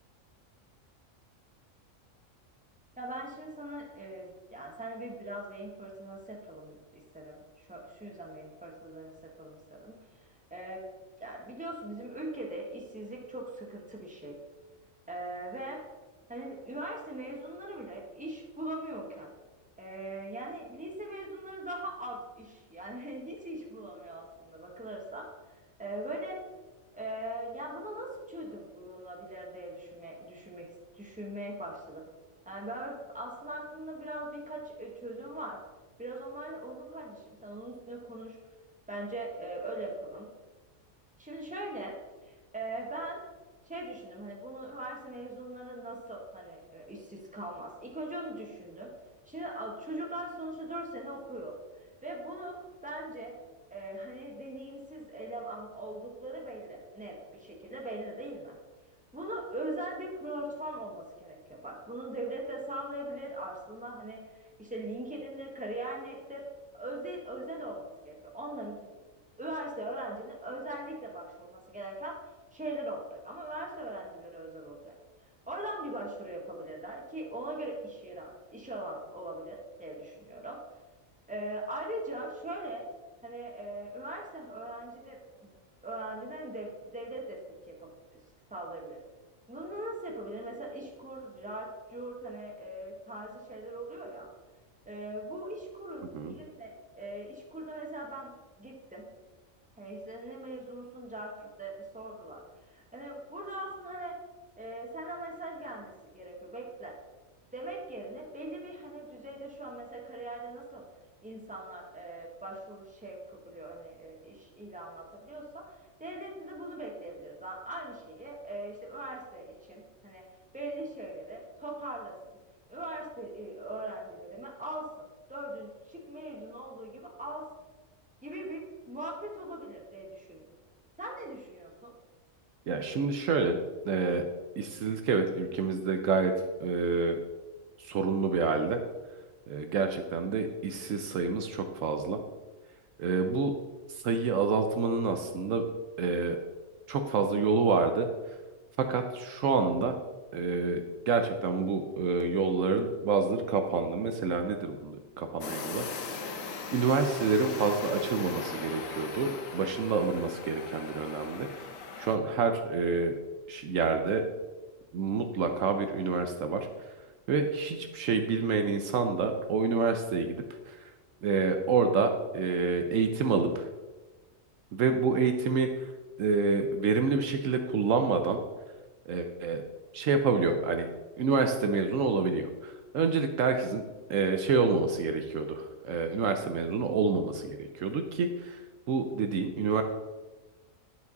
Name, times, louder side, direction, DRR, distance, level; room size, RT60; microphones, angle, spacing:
voice 1, 3.0-10.9 11.2-14.4 15.1-15.9 16.3-19.3 19.8-25.5 25.8-26.5 26.9-32.1 32.4-35.6 36.0-38.4 38.9-40.3 41.2-42.0 42.2-43.2 43.6-48.9 49.3-53.4 53.7-58.6 59.1-66.5 66.7-68.9 69.4-72.2 72.5-74.9 75.5-80.6 81.3-82.8 83.2-85.5 85.8-87.9 88.5-89.0 89.5-94.3 94.8-99.1 99.8-104.2 104.6-107.0 107.5-110.9 111.2-120.3 120.5-122.4 122.7-127.5 128.2-130.5 131.0-131.9, right 1 dB, 5° right, -2 dB, 1.4 m, -41 dB
voice 2, 132.7-133.6 133.8-134.2 134.6-136.3 136.6-137.2 137.8-138.8 139.5-142.2 143.0-143.5 143.9-145.6 146.0-146.4 146.9-148.1 148.8-149.9 150.3-156.1 156.7-161.7 162.0-163.1 163.5-164.3 164.9-166.7 167.3-170.4 170.7-170.9 171.2-173.7 174.7-175.9 176.2-178.4 179.1-179.6 179.9-180.9 181.2-183.8 184.1-188.6 188.9-189.8, right 4 dB, 75° right, 6 dB, 1.0 m, -28 dB
sound 1, 155.4-162.2, left 4 dB, 75° left, 1.1 m, -39 dB
10.5 x 4.9 x 4.0 m, 1.2 s
omnidirectional pair, 1.4 m